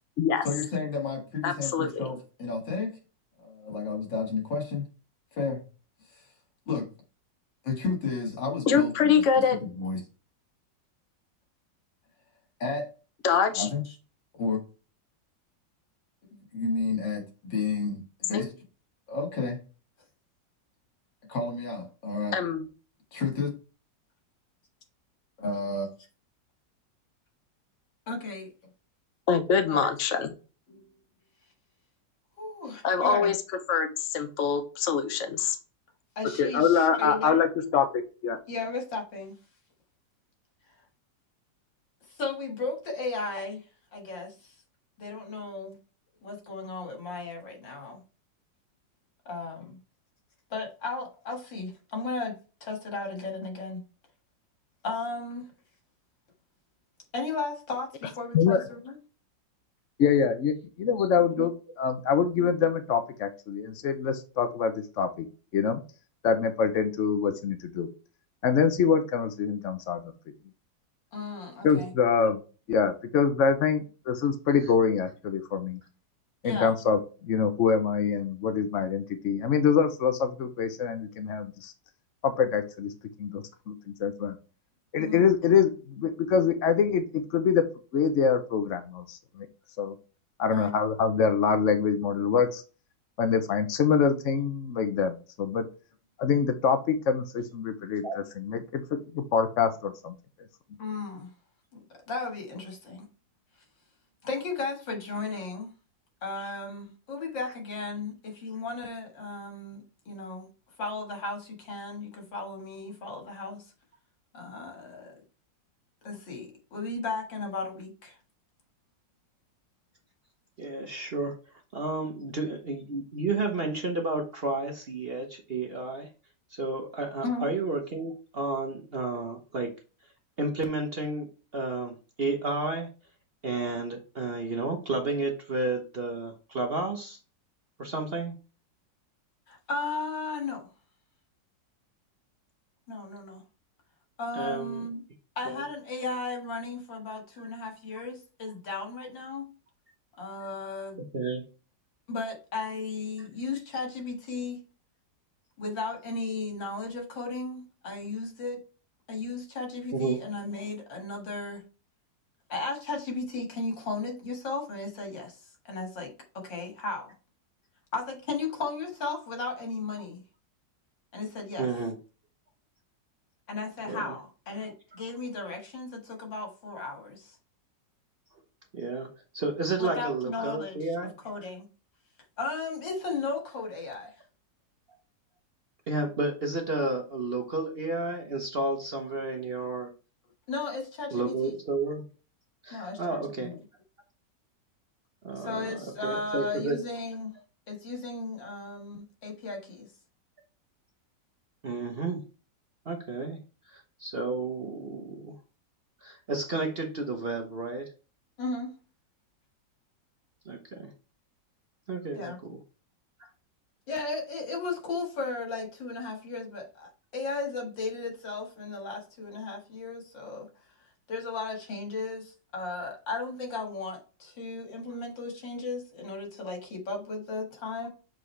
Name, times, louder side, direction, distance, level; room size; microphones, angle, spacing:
voice 1, 0.4-3.0 3.4-4.9 5.3-5.6 6.1-6.3 6.7-6.9 7.6-10.0 12.6-12.9 13.5-13.8 14.3-14.6 16.3-18.6 19.1-19.6 21.3-22.4 23.1-23.5 25.4-25.9 28.1-28.5 29.7-29.9 30.7-30.9 32.4-33.3 36.2-37.7 38.5-39.3 42.1-43.6 43.9-44.5 45.0-45.8 46.2-48.0 49.3-49.8 50.5-52.4 52.6-53.8 54.8-55.5 57.1-59.0 71.1-71.9 76.4-76.7 85.0-85.5 90.5-90.9 100.8-101.3 101.7-103.0 104.2-105.7 106.2-110.5 110.8-113.6 114.3-115.2 116.0-118.2 127.2-127.5 139.5-140.7 142.9-143.4 144.2-145.0 145.4-149.4 150.2-151.0 152.1-154.6 155.6-158.6 159.1-161.6 162.5-165.4 165.7-167.1 167.9-170.2 171.1-171.7 173.5-177.3 179.8-181.7 182.4-184.1 190.5-191.5 192.7-193.6 195.3-197.3 197.7-199.9 208.4-208.8 212.1-212.4 213.9-220.5 221.1-227.9, left 3 dB, 80° left, 2.5 m, -34 dB
voice 2, 1.4-2.1 8.7-9.6 13.2-13.7 18.3-18.5 22.3-22.7 29.3-30.3 32.8-33.4 33.7-35.6 36.4-38.4 58.3-58.6 60.0-61.5 61.8-65.3 65.5-65.8 66.2-67.9 68.4-70.1 71.6-72.4 72.7-75.8 76.4-81.7 82.2-82.9 83.2-84.4 84.9-87.6 87.9-89.5 89.8-90.0 90.4-92.6 93.2-95.6 96.2-98.1 98.4-100.2, left 6 dB, 60° left, 0.8 m, -25 dB
voice 3, 120.6-121.4 121.7-126.1 126.5-129.7 130.4-132.9 133.4-137.2 137.8-138.3 144.3-144.9 145.4-145.6 147.4-147.5 151.1-151.4 153.2-153.3 159.9-160.2 171.6-172.0 173.8-174.2 178.7-181.1 185.9-189.9 191.1-192.0 192.6-193.5 195.2-196.8 201.6-202.2 202.8-203.4 203.7-205.4 206.0-207.9 210.4-210.9 211.9-212.6 213.2-213.3, right 3 dB, 45° right, 0.9 m, -32 dB
7.5 x 4.0 x 3.2 m
omnidirectional pair, 2.0 m